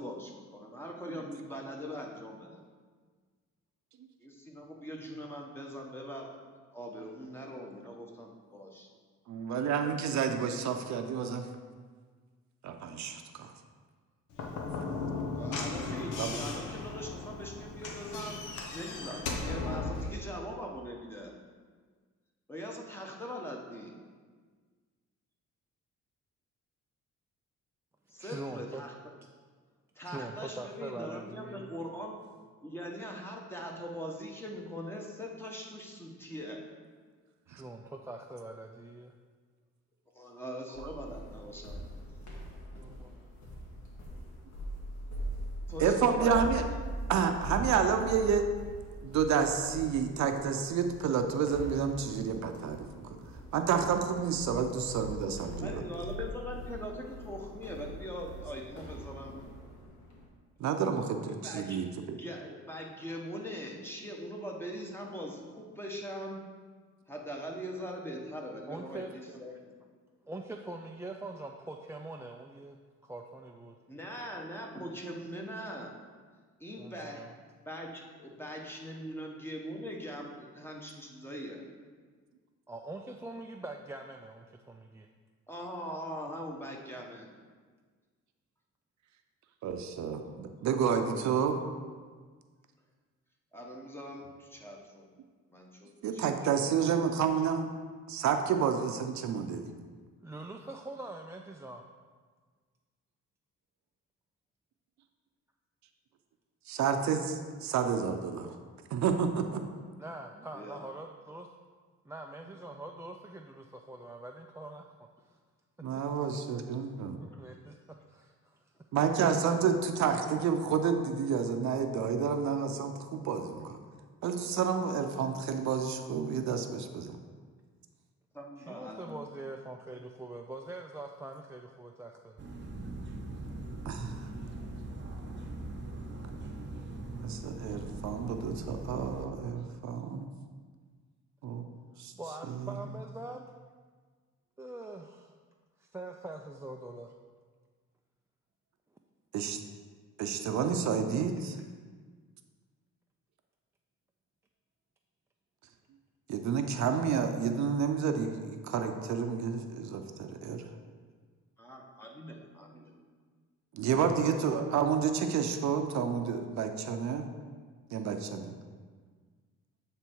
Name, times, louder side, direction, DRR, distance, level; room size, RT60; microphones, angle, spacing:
voice 1, 0.0-2.6 4.2-6.4 6.7-8.9 15.3-18.4 18.7-21.3 22.5-23.9 28.1-29.0 29.9-32.2 32.6-36.6 40.1-41.8 45.7-46.8 55.6-59.4 61.2-66.4 67.1-69.7 73.9-75.9 76.6-77.2 77.6-81.6 85.5-87.3 93.5-95.1 95.5-96.6 110.5-110.9 117.3-117.4 128.3-129.1 161.6-162.9, equal, 10° left, 0 dB, 1.1 m, -42 dB
voice 2, 9.3-11.5 12.6-13.5 16.2-16.3 37.5-37.6 45.8-46.6 47.1-48.5 49.0-53.1 53.5-55.8 60.6-62.2 89.6-91.6 96.0-97.7 98.1-99.7 106.7-108.5 108.9-109.6 115.8-117.2 118.9-123.8 124.2-127.2 133.9-134.2 137.2-140.3 141.4-141.7 142.0-142.1 142.5-142.8 149.3-149.6 150.2-151.6 156.3-160.6 163.7-167.3 167.9-168.5, right 7 dB, 70° right, 6 dB, 0.6 m, -30 dB
Slam / Knock, 14.3-20.2, left 3 dB, 90° left, 0.9 m, -36 dB
voice 3, 28.2-28.8 30.0-31.7 37.5-39.1 42.8-43.2 68.7-69.4 70.3-73.7 76.8-77.3 82.7-85.1 100.2-101.8 110.0-111.5 112.1-115.4 116.6-116.9 117.2-117.8 118.1-118.6 128.6-132.4 142.1-143.5 144.6-145.3 145.8-147.1 151.6-151.7, right 2 dB, 10° right, 2 dB, 0.3 m, -44 dB
sound 1, 40.7-60.3, right 1 dB, 70° left, 1.6 m, -42 dB
sound 2, 132.4-139.3, right 2 dB, 40° right, 0.8 m, -40 dB
8.2 x 3.3 x 4.5 m, 1.5 s
cardioid pair, 80°, 29 cm